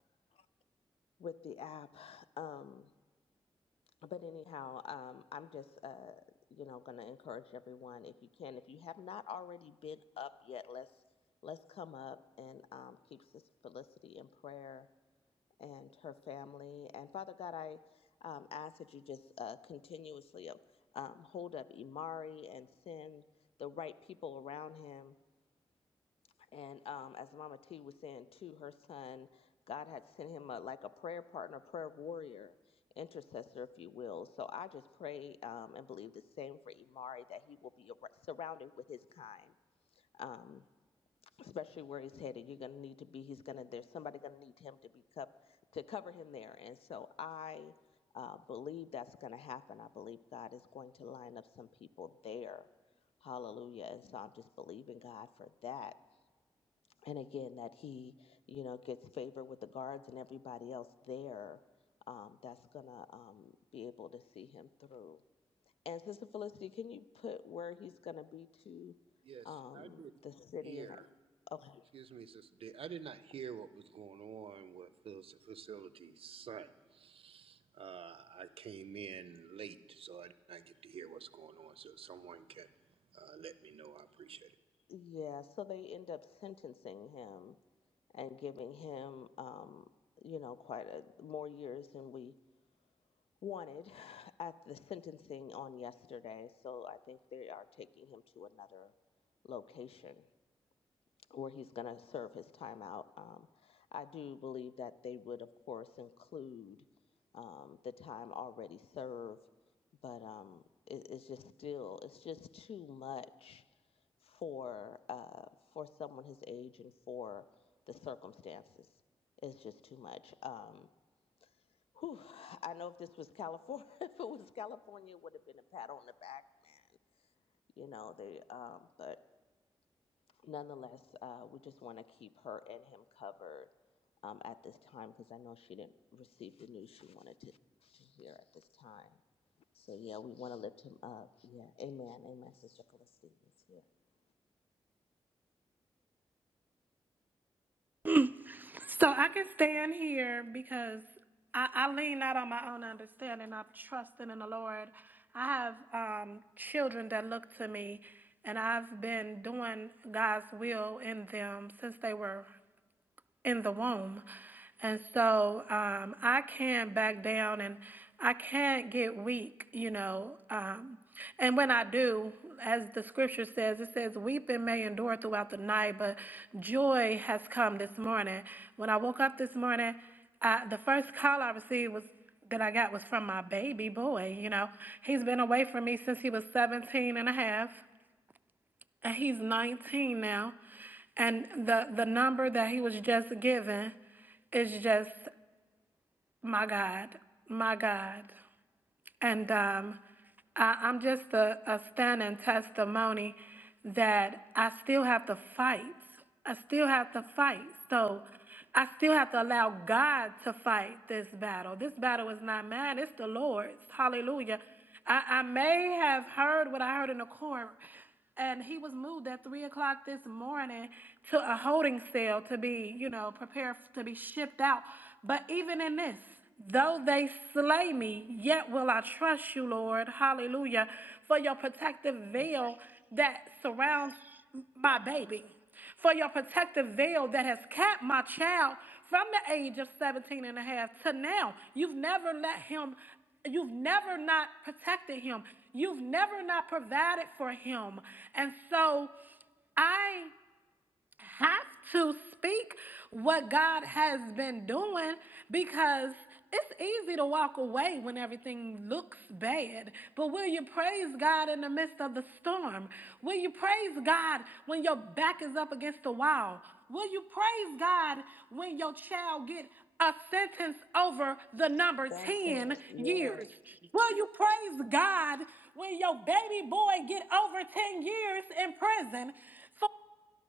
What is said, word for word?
with the app. Um, but anyhow, um, I'm just, uh, you know, going to encourage everyone, if you can, if you have not already been up yet, let's let's come up and um, keep Sister Felicity in prayer and her family. And Father God, I um, ask that you just uh, continuously um, hold up Imari and send the right people around him. And um, as Mama T was saying too, her son, God had sent him a, like a prayer partner, prayer warrior, intercessor, if you will. So I just pray um, and believe the same for Imari, that he will be surrounded with his kind, um, especially where he's headed. You're going to need to be, he's going to, there's somebody going to need him to be, to cover him there. And so I uh, believe that's going to happen. I believe God is going to line up some people there. Hallelujah. And so I'm just believing God for that. And again, that he, you know, gets favor with the guards and everybody else there, um, that's going to um, be able to see him through. And Sister Felicity, can you put where he's going to be to? Yes, um, I did the city? Hear, okay. Excuse me, Sister D. I did not hear what was going on with the facility's son. Uh, I came in late, so I did not get to hear what's going on. So if someone can uh, let me know, I appreciate it. Yeah, so they end up sentencing him and giving him, um, you know, quite a more years than we wanted at the sentencing on yesterday. So I think they are taking him to another location where he's going to serve his time out. Um, I do believe that they would, of course, include um, the time already served, but um, it, it's just still, it's just too much for uh, for someone his age and for the circumstances. It's just too much. Um, whew, I know if this was California, if it was California, it would have been a pat on the back, man. You know, they. Um, but nonetheless, uh, we just want to keep her and him covered um, at this time, because I know she didn't receive the news she wanted to, to hear at this time. So yeah, we want to lift him up. Yeah, amen, amen. Sister Felicity is here. So I can stand here because I, I lean not on my own understanding. I'm trusting in the Lord. I have um, children that look to me, and I've been doing God's will in them since they were in the womb. And so um, I can't back down, and I can't get weak, you know. Um, and when I do, as the scripture says, it says, weeping may endure throughout the night, but joy has come this morning. When I woke up this morning, I, the first call I received was that I got was from my baby boy. You know, he's been away from me since he was seventeen and a half, and he's nineteen now. And the, the number that he was just given is just, my God, my God. And um, I, I'm just a, a standing testimony that I still have to fight. I still have to fight. So I still have to allow God to fight this battle. This battle is not mine, it's the Lord's. Hallelujah. I, I may have heard what I heard in the court, and he was moved at three o'clock this morning to a holding cell to be, you know, prepared to be shipped out. But even in this, though they slay me, yet will I trust you, Lord. Hallelujah. For your protective veil that surrounds my baby. For your protective veil that has kept my child from the age of seventeen and a half to now. You've never let him, you've never not protected him. You've never not provided for him. And so I have to speak what God has been doing, because it's easy to walk away when everything looks bad. But will you praise God in the midst of the storm? Will you praise God when your back is up against the wall? Will you praise God when your child get a sentence over the number That's ten it. years? Yes. Will you praise God when your baby boy get over ten years in prison for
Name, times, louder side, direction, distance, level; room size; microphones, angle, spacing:
voice 1, 1.2-2.9 4.0-6.3 6.5-11.0 11.4-14.9 15.6-20.6 20.9-23.2 23.6-25.2 26.5-32.6 33.0-39.5 40.1-40.7 41.4-45.3 45.7-47.8 48.1-52.7 53.2-56.0 57.0-61.6 62.1-65.2 65.9-68.9 69.4-71.0 71.5-71.9 84.9-87.6 88.1-89.9 90.2-92.4 93.4-98.9 99.4-100.3 101.3-106.8 107.3-109.5 110.0-113.6 114.2-117.6 117.9-118.9 119.4-120.9 121.4-121.5 121.9-126.8 127.8-129.2 130.4-133.7 134.2-139.1 139.8-143.3 143.7-143.8 232.4-232.5 272.1-273.5, left 7 dB, 80° left, 0.4 m, -46 dB
voice 2, 69.2-70.1 70.6-71.0 71.9-82.7 83.1-84.6, right 7 dB, 75° right, 0.5 m, -49 dB
voice 3, 148.0-151.0 151.5-162.6 163.4-182.0 182.4-187.8 189.0-195.2 196.4-197.1 197.5-198.5 199.2-200.0 200.6-205.9 206.4-208.2 208.5-214.7 215.1-218.1 218.4-233.4 233.6-234.1 234.5-243.2 243.4-249.4 249.8-250.3 251.2-273.4 273.7-279.9, right 3 dB, 20° right, 0.3 m, -33 dB
12.0 x 12.0 x 6.2 m
cardioid pair, 65°, 10 cm